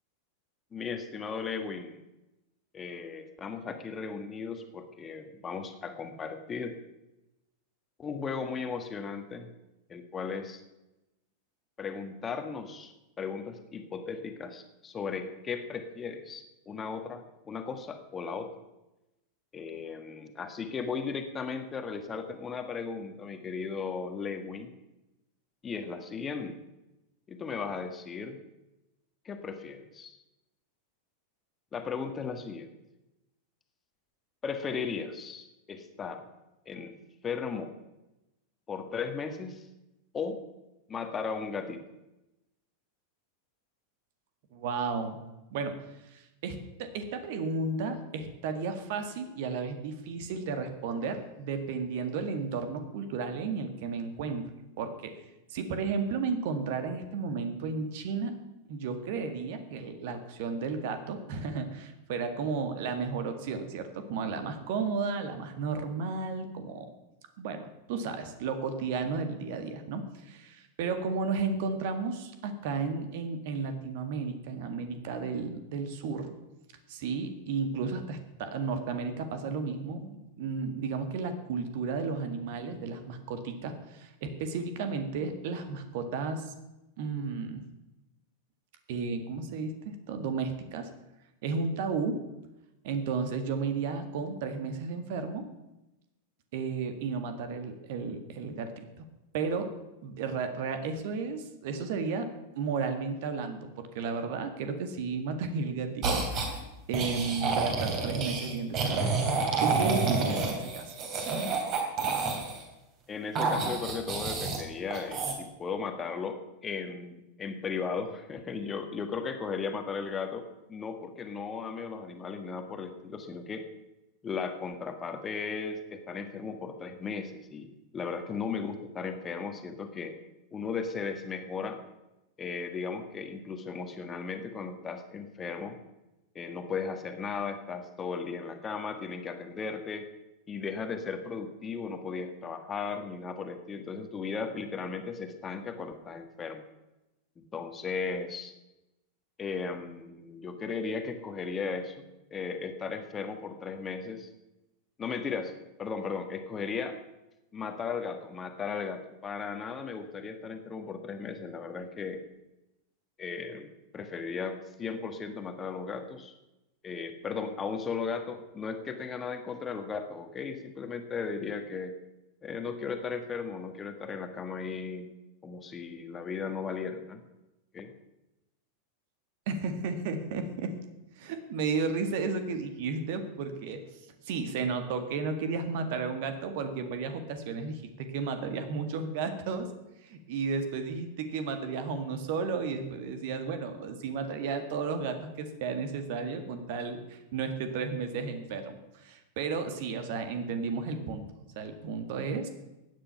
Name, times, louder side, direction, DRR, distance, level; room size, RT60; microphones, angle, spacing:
voice 1, 0.7-2.0 2.7-6.8 8.0-9.5 9.9-10.6 11.8-18.5 19.5-24.8 25.6-26.5 27.3-28.4 29.2-30.1 31.7-32.7 34.4-36.3 36.6-36.9 37.2-37.7 38.7-39.7 40.1-40.4 40.9-41.8 113.1-123.7 124.2-130.1 130.5-131.8 132.4-135.8 136.3-140.1 140.5-146.6 147.4-148.5 149.4-152.0 152.3-154.3 155.0-157.0 157.5-162.2 163.2-166.3 166.8-171.9 172.4-175.1 175.4-177.2 177.7-177.9, left 5 dB, 20° left, 7 dB, 1.6 m, -36 dB
voice 2, 44.5-45.2 45.5-45.8 46.1-54.4 54.8-55.2 55.5-58.3 58.7-66.9 67.4-76.3 76.9-86.5 87.0-87.6 88.9-89.7 90.1-90.9 91.4-92.2 92.8-95.4 96.5-99.1 99.3-99.7 100.0-102.3 102.6-106.3 106.9-109.0 109.6-111.0 179.5-180.7 181.2-183.8 184.2-189.7 190.0-202.5, right 4 dB, 50° right, 8 dB, 1.8 m, -33 dB
sound 1, 106.0-106.5 106.9-112.6 113.3-114.6 114.9-115.3, right 4 dB, 35° right, 3.4 m, -29 dB
16.0 x 10.0 x 5.7 m, 0.96 s
figure-of-eight pair, 90°, 0 cm